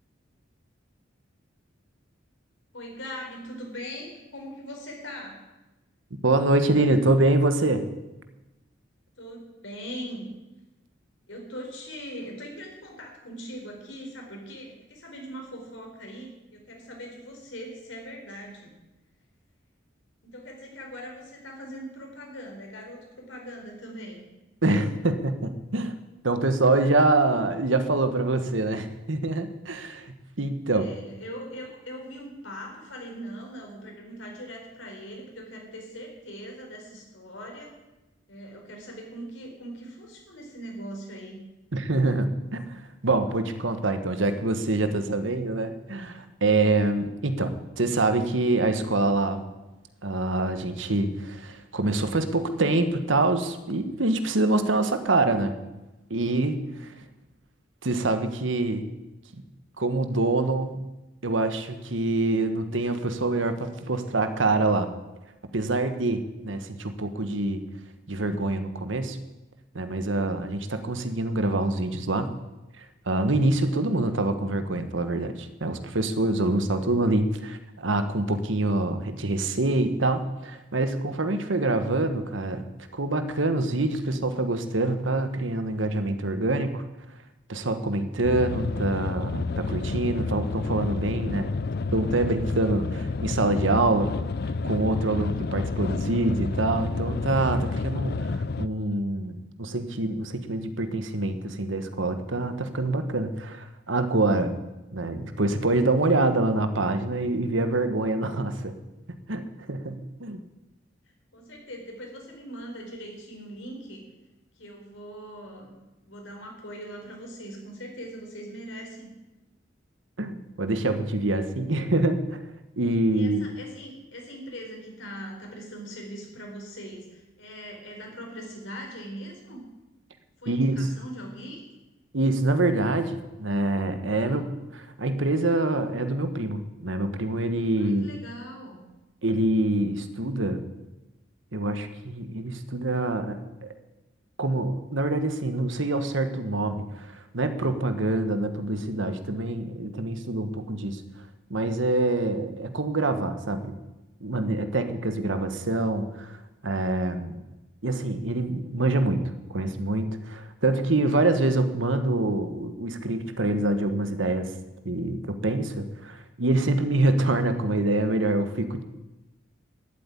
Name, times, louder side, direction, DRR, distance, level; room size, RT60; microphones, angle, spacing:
voice 1, 2.7-5.5 9.2-10.3 11.3-18.7 20.2-24.2 30.7-37.8 38.3-41.4 56.9-57.0 76.9-77.0 111.3-114.0 114.6-115.7 116.1-119.1 123.1-129.6 130.4-131.7 134.1-134.5 137.8-138.8, equal, 80° left, 1 dB, 4.5 m, -41 dB
voice 2, 6.2-7.8 24.6-25.9 26.2-30.9 41.7-49.4 50.0-55.5 56.1-56.9 57.8-58.8 59.3-59.4 59.8-60.8 61.2-64.9 65.5-67.6 68.1-69.2 69.7-72.3 72.8-82.7 82.9-86.8 87.5-91.5 91.9-94.1 94.6-104.6 104.9-108.7 109.3-110.4 120.2-122.4 122.8-123.4 130.5-130.9 132.1-134.4 134.7-138.1 139.2-140.6 141.5-143.7 144.4-151.0 151.5-153.7 154.2-157.4 157.8-159.2 159.5-164.5 164.8-168.8, right 2 dB, 80° right, 9 dB, 1.4 m, -25 dB
sound 1, 88.2-98.7, left 4 dB, 55° left, 0.5 m, -30 dB
12.5 x 8.3 x 9.9 m, 1.0 s
head